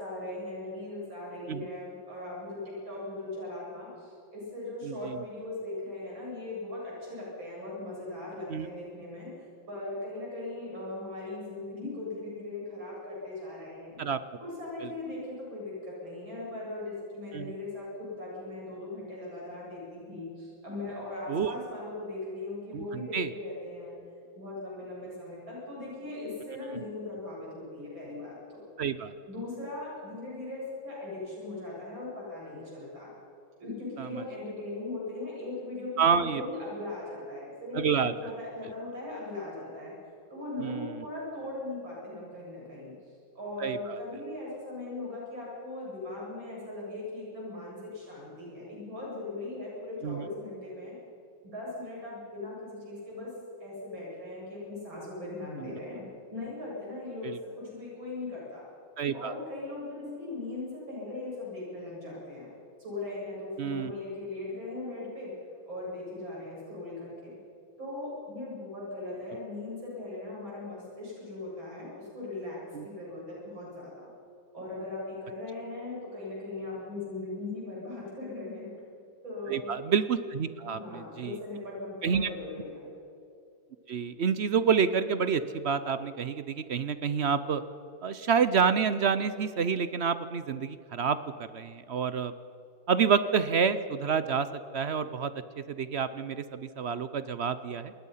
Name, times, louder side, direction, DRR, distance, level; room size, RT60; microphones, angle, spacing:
voice 1, 0.0-2.6 2.9-9.3 9.7-14.0 14.4-24.0 24.3-28.6 29.3-33.1 33.6-39.9 40.3-42.9 43.3-50.9 51.4-53.3 53.6-56.0 56.3-58.6 59.1-62.5 62.8-65.3 65.7-67.4 67.8-74.1 74.5-78.7 79.2-79.7 80.6-82.9, left 2 dB, 85° right, -5 dB, 8.4 m, -39 dB
voice 2, 4.9-5.2 8.5-8.7 14.0-14.2 14.8-14.9 17.3-17.5 21.3-21.6 22.7-23.3 28.8-29.1 34.0-34.2 36.0-36.4 37.7-38.1 40.6-40.9 43.6-44.0 50.0-50.3 55.6-55.7 57.2-57.4 59.0-59.3 63.6-63.9 72.7-72.9 79.5-81.4 82.0-82.3 83.9-87.6 88.0-92.3 92.9-94.5 94.7-95.3 95.7-97.9, right 6 dB, 65° right, 13 dB, 0.6 m, -28 dB
28.5 x 20.5 x 5.7 m, 2.6 s
omnidirectional pair, 2.1 m